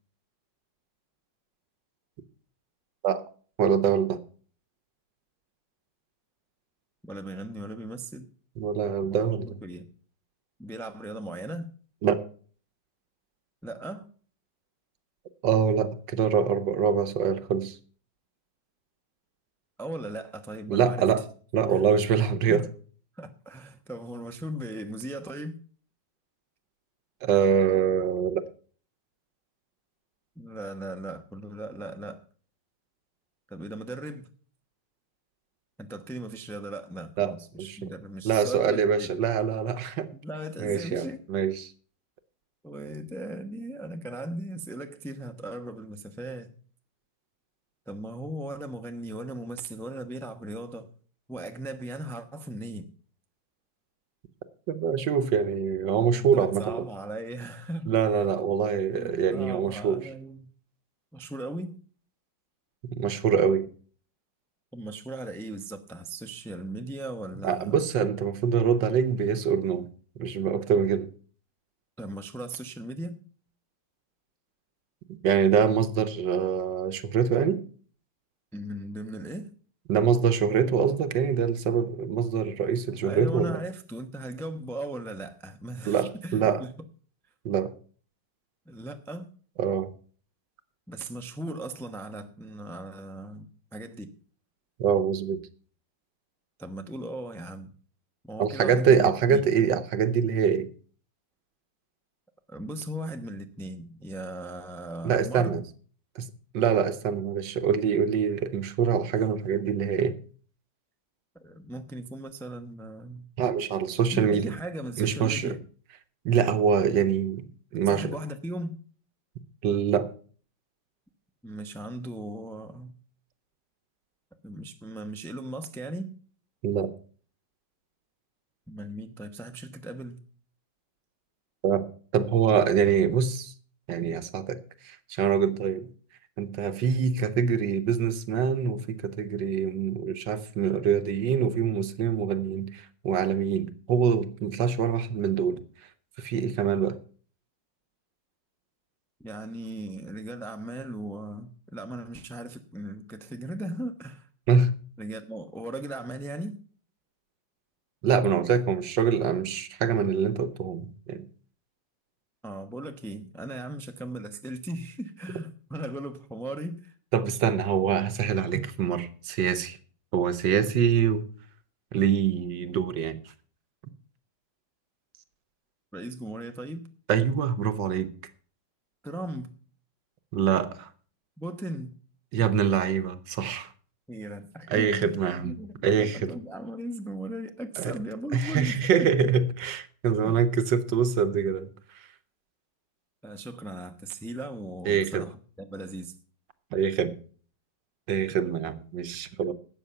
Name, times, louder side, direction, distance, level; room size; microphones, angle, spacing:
voice 1, 3.6-4.2 8.6-9.6 12.0-12.2 15.4-17.8 20.7-21.2 21.5-22.6 27.2-28.4 37.2-37.8 38.2-40.1 40.6-41.7 54.7-56.8 57.9-60.0 62.9-63.7 67.4-69.9 70.2-71.1 75.2-77.6 79.9-83.6 85.9-86.6 87.4-87.7 89.6-89.9 94.8-95.4 98.4-100.7 105.0-105.6 106.2-106.3 106.5-110.2 113.4-114.5 115.0-115.6 116.2-117.5 117.7-118.1 119.6-120.1 126.6-126.9 131.6-131.8 132.1-133.5 133.9-135.9 136.4-145.6 146.2-147.0 154.5-154.7 158.0-161.3 167.1-169.8 170.1-171.2 171.9-173.2 177.1-178.1 180.3-180.9 182.3-183.7 184.7-185.6 185.8-186.3 187.8-187.9 188.3-191.7 191.9-192.1 194.9-195.2 196.7-197.1 198.1-199.5, right 7 dB, 75° right, 1.5 m, -25 dB
voice 2, 7.0-8.3 9.0-9.2 9.4-9.9 10.6-11.7 13.6-14.1 19.8-21.1 21.7-21.8 22.5-22.7 23.2-25.6 30.4-32.2 33.5-34.3 35.8-39.1 40.1-41.2 42.6-46.5 47.9-50.9 51.3-52.9 56.1-57.9 58.9-60.5 61.1-61.8 64.7-67.8 72.0-73.2 78.5-79.5 83.0-86.7 88.7-89.3 90.9-94.1 96.6-97.7 98.2-99.5 102.5-105.5 111.4-113.3 114.1-115.6 117.9-118.8 121.4-123.0 124.4-126.1 128.7-130.2 149.2-154.3 155.0-156.6 162.4-166.9 175.9-176.8 179.0-179.6 181.4-182.0 184.1-185.2 185.4-185.7 186.0-189.1 190.2-190.3 193.2-196.1, right 1 dB, 5° left, 0.4 m, -38 dB
12.5 x 8.2 x 5.7 m
omnidirectional pair, 2.0 m